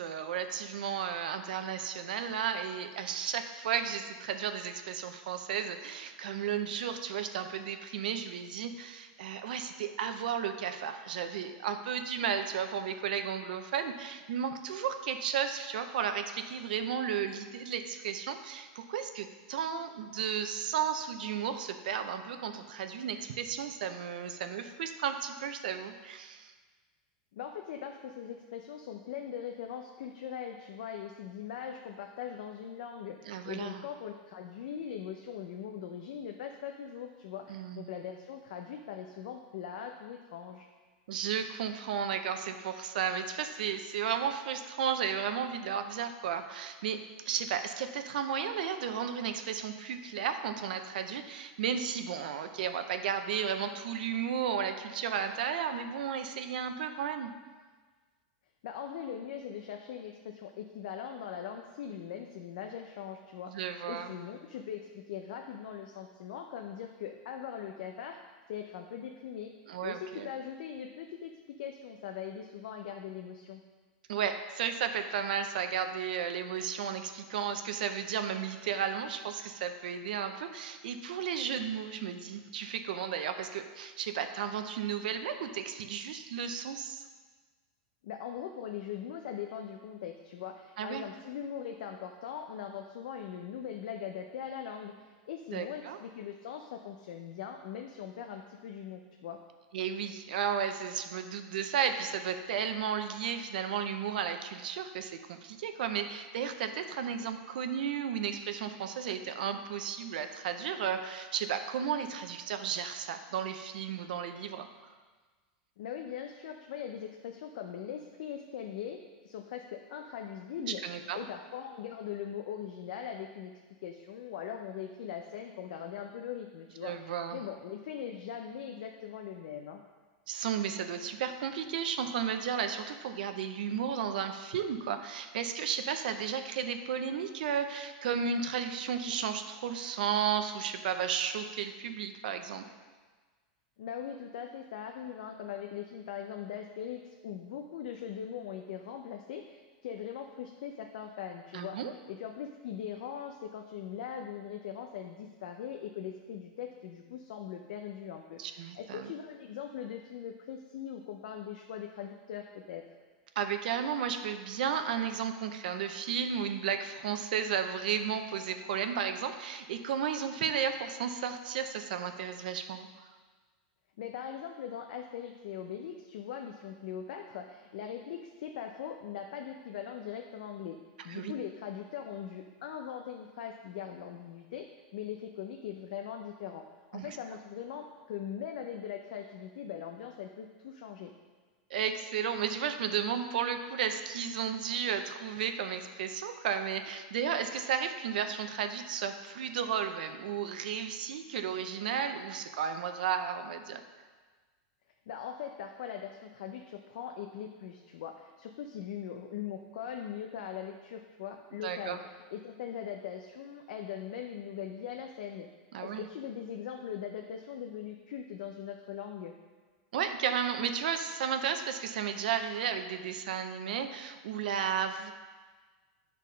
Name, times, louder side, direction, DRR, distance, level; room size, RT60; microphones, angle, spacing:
voice 1, 0.0-26.5 33.2-33.8 37.5-37.9 41.1-57.3 63.5-64.1 69.7-70.3 74.1-87.0 90.8-91.1 95.5-96.0 99.7-114.9 120.7-121.3 126.8-127.4 130.3-142.7 151.5-151.9 158.4-159.1 163.4-173.1 181.0-181.3 186.9-187.2 191.7-203.8 211.6-212.0 215.7-216.1 219.9-225.1, right 8 dB, 80° right, 8 dB, 0.6 m, -33 dB
voice 2, 27.3-40.7 58.6-63.6 63.9-68.2 68.5-69.5 69.8-73.6 88.0-99.4 115.8-119.0 119.2-120.8 121.1-123.5 123.8-129.8 143.8-151.8 152.1-162.8 174.0-180.8 181.0-186.6 186.9-191.1 205.1-212.0 212.3-215.5 215.8-219.3, left 9 dB, 65° left, 4 dB, 0.5 m, -41 dB
8.3 x 4.2 x 5.4 m, 1.4 s
supercardioid pair, 175°, 5 cm